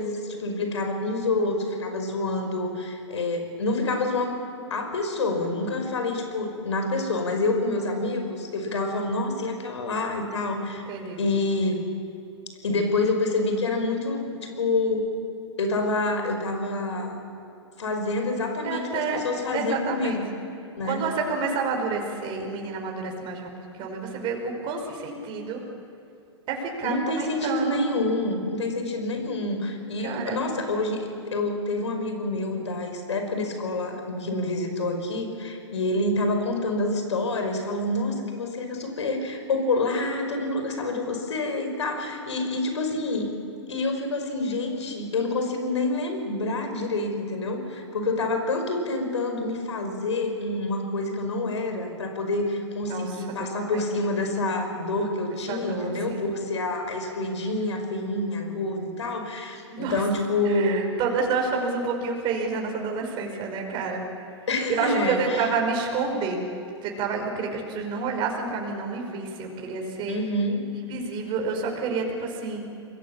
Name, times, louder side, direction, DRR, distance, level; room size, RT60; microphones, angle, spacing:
voice 1, 0.0-4.4 4.7-10.8 11.2-11.9 12.6-15.0 15.6-17.2 17.8-20.3 20.8-21.0 26.8-43.3 43.7-60.9 64.5-65.4 70.1-70.7, left 2 dB, 75° left, 5 dB, 5.4 m, -27 dB
voice 2, 10.9-11.2 18.6-19.2 19.5-20.2 20.8-23.5 23.7-25.6 26.5-27.8 30.0-30.4 52.8-53.8 55.5-56.4 59.7-60.1 60.4-64.1 64.7-66.4 66.8-70.2 70.9-72.6, right 4 dB, 35° right, 1 dB, 5.4 m, -29 dB
27.5 x 21.5 x 7.3 m, 2.7 s
hypercardioid pair, 115°, 15 cm